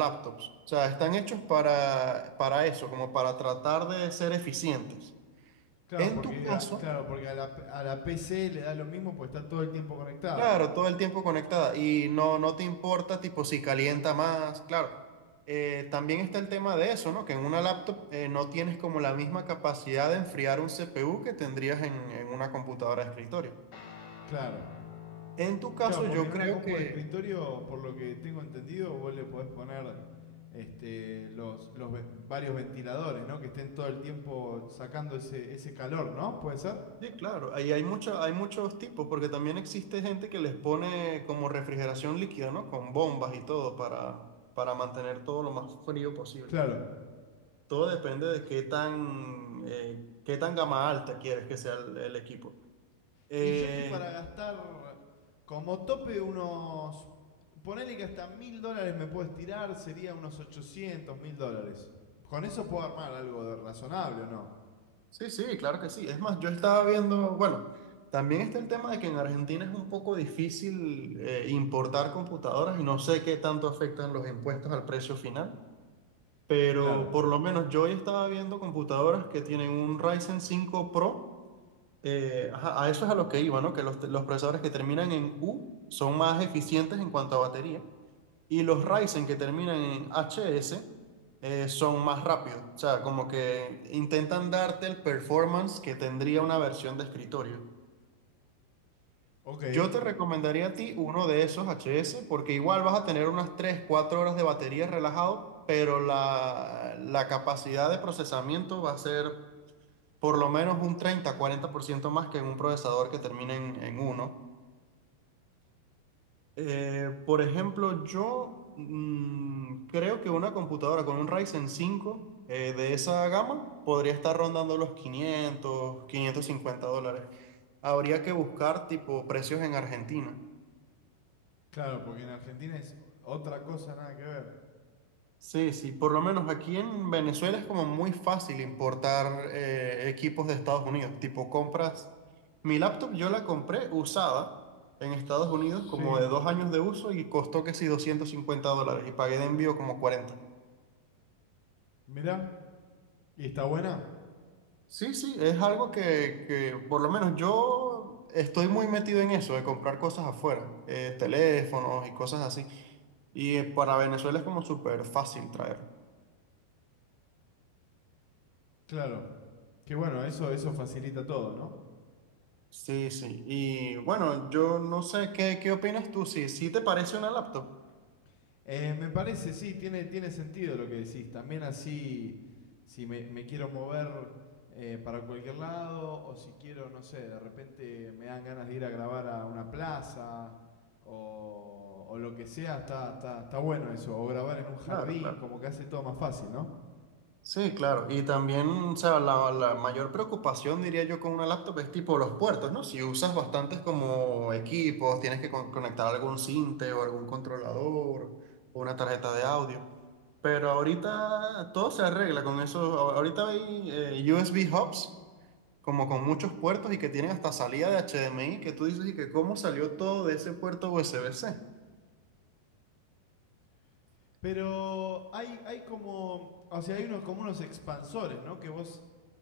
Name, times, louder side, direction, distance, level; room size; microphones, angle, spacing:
voice 1, 0.0-5.1 6.0-6.8 10.4-15.0 15.5-23.6 25.4-26.9 37.0-44.3 44.6-46.5 47.7-52.5 53.3-54.0 65.2-67.6 68.1-75.6 76.5-81.2 82.0-87.8 88.5-90.9 91.4-97.6 99.7-109.4 110.2-114.3 116.6-127.3 127.8-130.4 135.4-142.0 142.6-144.5 145.0-150.3 154.9-162.9 163.4-165.9 172.7-177.7 194.9-195.3 197.5-208.4 208.8-209.9 210.4-215.1 215.9-221.6, right 10 dB, 90° right, 2.9 m, -30 dB
voice 2, 5.9-10.5 24.3-24.6 25.8-30.0 30.5-36.8 46.5-46.8 53.4-55.0 55.5-57.0 57.6-61.9 62.2-64.5 76.8-77.1 99.4-99.9 131.7-132.9 133.2-134.5 145.4-146.3 152.1-152.4 153.4-154.0 168.9-169.2 169.9-171.7 178.7-182.3 182.9-184.3 184.7-190.5 191.1-196.7 224.4-229.0, left 8 dB, 75° left, 2.9 m, -37 dB
Guitar, 23.7-32.5, left 10 dB, 55° left, 2.4 m, -48 dB
16.0 x 8.1 x 7.6 m
omnidirectional pair, 4.9 m